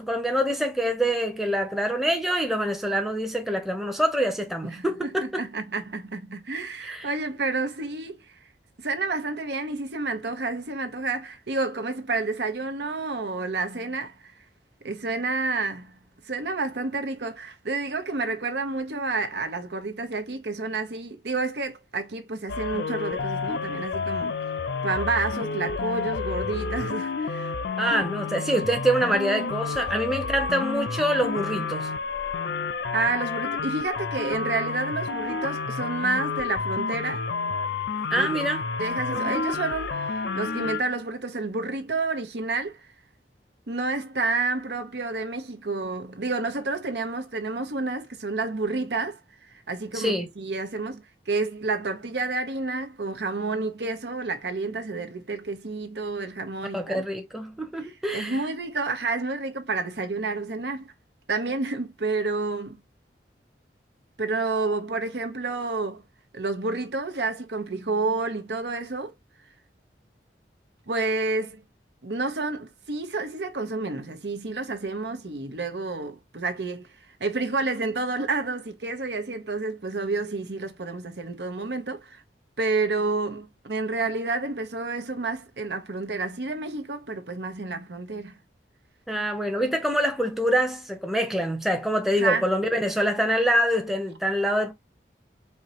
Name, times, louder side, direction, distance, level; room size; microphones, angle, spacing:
voice 1, 0.0-5.4 6.9-7.1 27.8-31.9 38.1-38.6 39.1-39.5 49.9-50.3 56.7-58.4 89.1-94.7, equal, ahead, 0.8 m, -25 dB
voice 2, 4.6-8.2 8.8-14.3 14.8-15.9 16.3-24.3 24.8-27.5 32.9-37.3 38.1-38.5 38.8-42.8 43.7-49.2 49.7-57.0 57.8-60.9 61.3-62.8 64.2-66.0 66.3-69.1 70.9-71.6 72.0-76.9 77.2-82.2 82.6-88.3 92.2-92.5, right 3 dB, 70° right, 1.0 m, -29 dB
sound 1, 22.5-40.8, left 4 dB, 75° left, 0.6 m, -30 dB
4.6 x 2.8 x 2.9 m
head